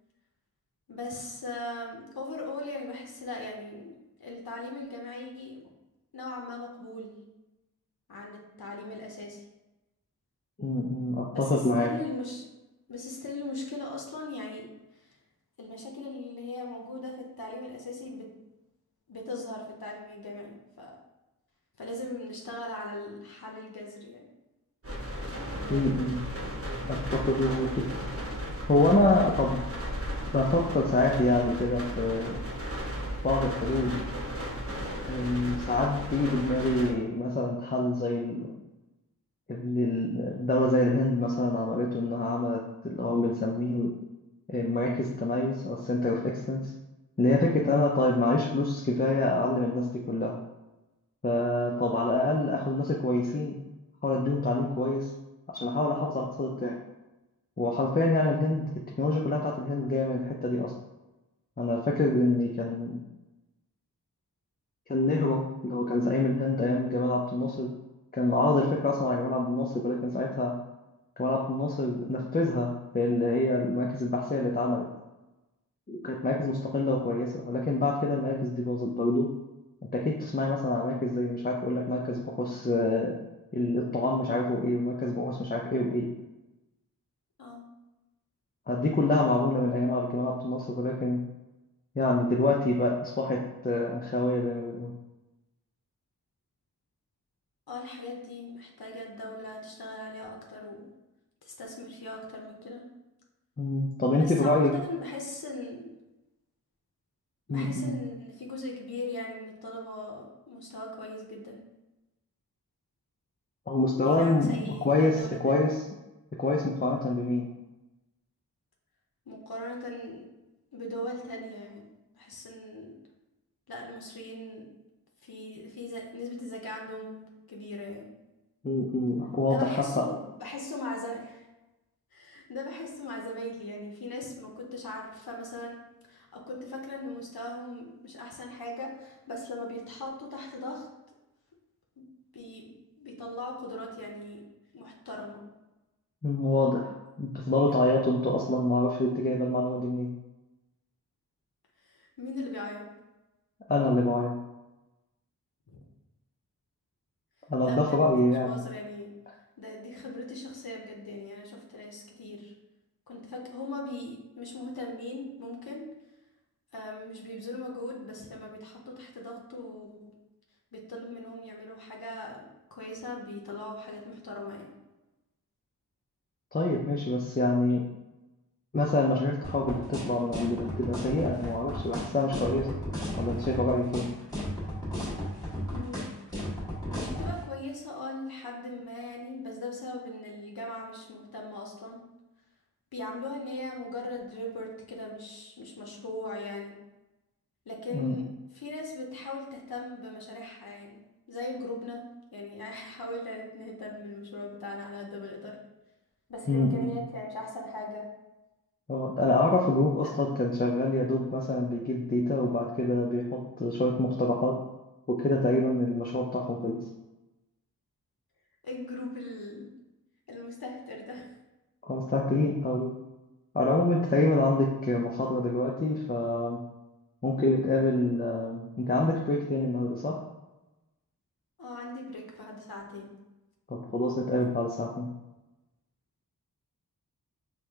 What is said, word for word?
بس overall يعني باحس لأ، يعني التعليم الجامعي نوعًا ما مقبول عن التعليم الأساسي. إمم، إمم، بس أتّفق still معاكِ. المش بس still المشكلة أصلًا يعني المشاكل اللي هي موجودة في التعليم الأساسي بت بتظهر في التعليم الجامعي، ف فلازم نشتغل على الحل الجذري يعني. إمم، إمم، أتّفق معاكِ. هو أنا طَب بافكّر ساعات يعني كده في بعض الحلول. آمم، ساعات بتيجي في دماغي مثلًا حَل زي ال إن ال دولة زي الهند مثلًا عملته، إنها عملت اللي هو بنسميه آآ مراكز التميُّز أو center of excellence، اللي هي فكرة أنا طيب معييش فلوس كفاية أعلِّم الناس دي كلّها، فطَب على الأقل آخُد الناس الكويسين أحاول أدّيهم تعليم كويس عشان أحاول أحافظ على الاقتصاد بتاعي. وحرفيًا يعني الهند التكنولوجيا كلّها بتاعة الهند جاية من الحتّة دي أصلًا. أنا فاكر إن كان كان نهرو اللي هو كان زعيم الهند أيام جمال عبد الناصر، كان عرض الفكرة أصلًا على جمال عبد الناصر، ولكن ساعتها جمال عبد الناصر نفّذها في اللي هي المراكز البحثية اللي اتعملت، وكانت مراكز مستقلة وكويسة، ولكن بعد كده المراكز دي باظت برضه. أنت أكيد تسمعي مثلًا عن مراكز زي مش عارف يقول لك مركز بحوث آه، ال الطعام مش عارف وإيه، ومركز بحوث مش عارف إيه وإيه. آه. دي كلّها معمولة من أيام عبد جمال عبد الناصر، ولكن يعني دلوقتي بقى أصبحت آه، خاوية زي ما بنقول. آه، الحاجات دي محتاجة الدولة تشتغل عليها أكتر وتستثمر فيها أكتر من كده. إمم، طَب أنتِ في بس رأيِك عامةً باحس إن إمم، باحس إمم. إن في جزء كبير يعني من الطلبة مستواه كويس جدًا. هو يعني عكس مستواهم أي أي كويس دولة تانية. كويس كويس مقارنة بمين؟ مقارنة بدول تانية يعني باحس إن لأ، المصريين في في ذ نسبة الذكاء عندهم كبيرة يعني. إمم، إمم، ده واضح حتى. باحسه باحسه مع ز ده باحسه مع زمايلي، يعني في ناس ما كنتش عارفة مثلًا أو كنت فاكرة إن مستواهم مش أحسن حاجة، بس لمّا بيتحطوا تحت ضغط بي بيطلّعوا قدرات يعني محترمة. إمم، واضح بتفضلوا تعيطوا أنتوا أصلًا، ما أعرفش أنتِ جايبة المعلومة دي منين. مين اللي بيعيط؟ أنا اللي باعيط. أنا لأ ده في بجد رأيي مش يعني. باهزر يعني، ده دي خبرتي الشخصية بجد يعني، أنا شُفت ناس كتير كنت فاك هُم بي مش مهتمين ممكن، آآ مش بيبذلوا مجهود، بس لمّا بيتحطّوا تحت ضغط وبيتطلب منهم يعملوا حاجة كويسة، بيطلّعوا حاجات محترمة يعني. طيب ماشي، بس يعني مثلًا مشاريع التخرُّج اللي بتطلع من عندنا بتبقى سيئة، ما أعرفش باحسّها مش كويسة، والّا أنتِ شايفة رأيِك إيه؟ إمم. بتبقى كويسة آه لحدٍ ما يعني، بس ده بسبب إن الجامعة مش مهتمة أصلًا، بيعاملوها إن هي مجرد report كده مش مش مشروع يعني. إمم، لكن في ناس بتحاول تهتم بمشاريعها يعني، زي جروبنا يعني حاولنا نهتم بالمشروع بتاعنا على قد ما نقدر، بس إمم، إمم. الإمكانيات يعني مش أحسن حاجة. آه، أنا أعرف جروب ف أصلًا كان شغّال يا دوب مثلًا بيجيب data وبعد كده بيحُط شوية مقترحات، وكده تقريبًا المشروع بتاعهم خلص. إيه الجروب ال- المستهتر ده؟ آه، مستعجلين أوي. على العموم أنتِ تقريبًا عندِك محاضرة دلوقتي، فممكن نتقابل أنتِ عندِك break تاني النهارده صح؟ اه عندي بريك بعد ساعتين. طب خلاص نتقابل بعد ساعتين.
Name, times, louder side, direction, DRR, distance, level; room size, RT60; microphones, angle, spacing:
voice 1, 0.9-5.7 6.1-7.2 8.1-9.4 11.3-12.5 12.9-15.1 15.6-18.3 19.1-21.0 21.8-24.2 25.4-25.9 51.6-51.8 87.4-87.7 97.7-100.9 101.4-102.9 104.1-105.9 107.5-111.6 114.0-115.4 119.3-120.3 120.7-121.9 122.1-122.9 123.7-124.7 125.2-128.1 129.4-131.5 132.1-135.8 136.1-140.9 142.0-142.1 142.3-144.4 144.7-145.4 147.7-147.8 151.8-152.9 155.7-155.8 157.6-159.1 159.6-162.5 163.1-165.9 166.7-170.1 170.7-174.7 185.7-186.1 186.9-192.0 192.9-196.8 197.7-201.0 201.3-205.6 206.3-208.1 210.0-210.2 218.6-219.7 220.3-221.3 231.6-233.1, left 2 dB, 70° left, -1 dB, 0.7 m, -39 dB
voice 2, 10.6-11.9 25.7-26.2 26.8-27.8 28.7-29.6 30.3-32.4 33.2-34.0 35.1-38.5 39.5-43.9 44.5-46.7 47.2-50.4 51.2-53.6 54.0-55.1 55.5-56.8 57.6-58.6 59.0-60.7 61.6-63.0 64.9-67.7 68.1-70.5 71.2-74.9 75.9-79.3 79.9-83.2 83.5-86.1 88.7-91.2 92.0-94.9 103.6-104.7 107.5-107.9 113.7-115.9 116.4-117.5 128.6-130.0 146.2-150.1 153.7-154.3 157.5-158.6 176.5-177.8 178.7-182.7 183.2-184.1 197.9-198.2 206.5-206.9 208.9-214.5 215.2-216.8 221.9-222.9 223.5-226.6 227.2-230.2 233.7-235.1, left 2 dB, 25° left, 0 dB, 0.4 m, -27 dB
sound 1, 24.8-36.9, equal, 35° right, 0.9 m, -35 dB
sound 2, 179.4-187.3, left 1 dB, 10° left, 1.4 m, -34 dB
4.6 x 2.2 x 3.4 m, 1.0 s
wide cardioid pair, 45°, 38 cm